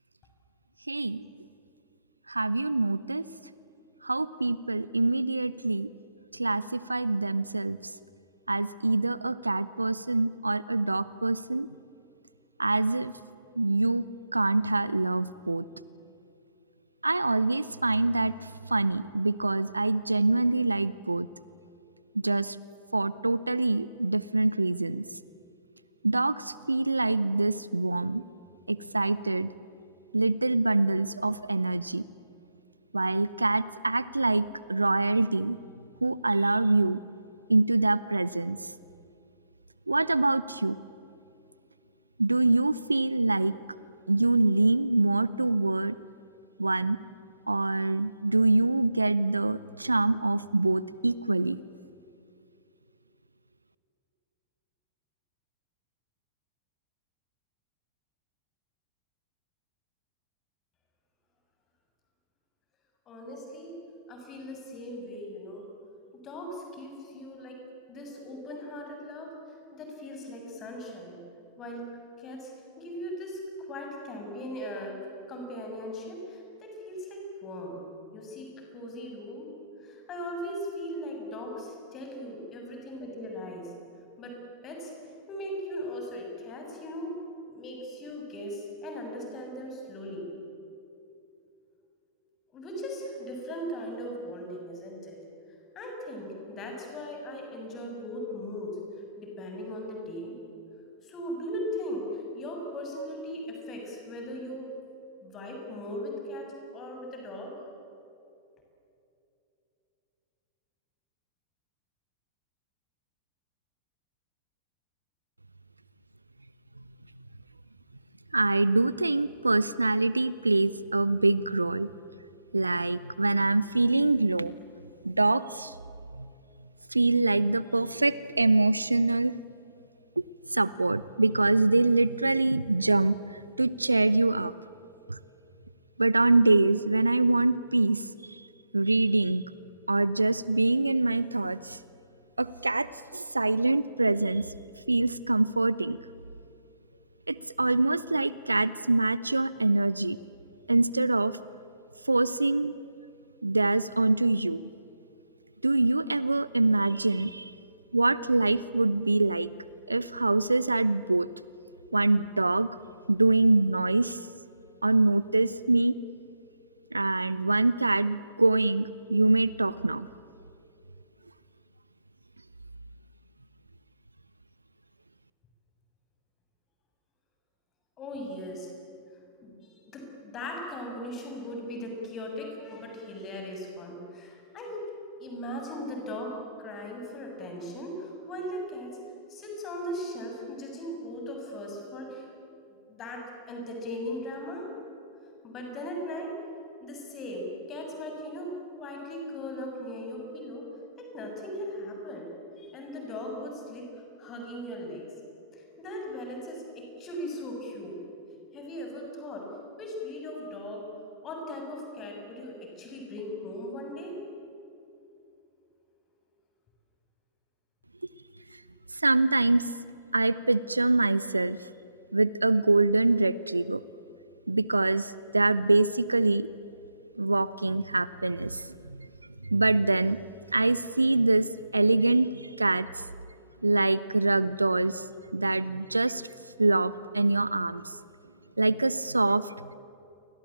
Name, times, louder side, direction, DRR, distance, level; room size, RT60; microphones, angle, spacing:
voice 1, 0.9-1.2 2.3-3.2 4.0-5.9 6.3-7.8 8.5-11.7 12.6-13.1 13.6-14.0 14.3-15.6 17.0-18.3 18.7-21.3 22.2-22.6 22.9-25.0 26.0-28.2 28.7-29.5 30.1-32.0 32.9-35.6 36.0-37.0 37.5-38.6 39.9-40.8 42.2-43.5 44.1-46.0 46.6-47.0 47.5-51.6 118.3-121.9 122.5-124.5 125.0-125.7 126.2-126.3 126.9-129.3 130.2-130.3 130.5-133.2 133.6-134.5 135.1-135.2 136.0-138.1 138.7-139.4 139.9-141.8 142.4-144.5 144.9-146.0 147.3-150.2 150.7-151.4 152.1-152.7 153.4-154.6 155.6-157.5 157.9-159.5 159.9-161.3 161.9-162.7 163.1-164.2 164.8-165.9 166.9-170.1 218.9-219.7 220.1-221.6 222.1-223.8 224.5-226.5 227.2-229.1 229.5-230.2 230.5-232.9 233.6-235.0 235.3-236.3 236.6-238.0 238.6-239.7, right 2 dB, 80° right, 18 dB, 0.6 m, -25 dB
voice 2, 63.1-63.8 64.1-65.7 66.1-67.6 67.9-69.3 69.7-71.2 71.6-71.8 72.2-72.5 72.8-73.4 73.7-75.0 75.3-77.8 78.1-79.5 79.8-83.7 84.2-84.4 84.6-84.9 85.3-87.1 87.4-90.3 92.5-95.2 95.8-98.8 99.2-100.3 101.0-104.7 105.2-106.5 106.7-107.5 178.0-178.7 179.4-184.8 185.2-189.0 189.3-192.3 192.9-194.7 195.4-196.3 196.8-198.5 198.8-200.6 201.0-202.3 202.6-203.9 204.2-205.1 205.5-208.0 208.5-209.5 209.8-210.9 211.2-214.2, equal, 30° left, 2 dB, 7.0 m, -38 dB
28.5 x 24.0 x 8.7 m, 2.7 s
figure-of-eight pair, 90°, 0 cm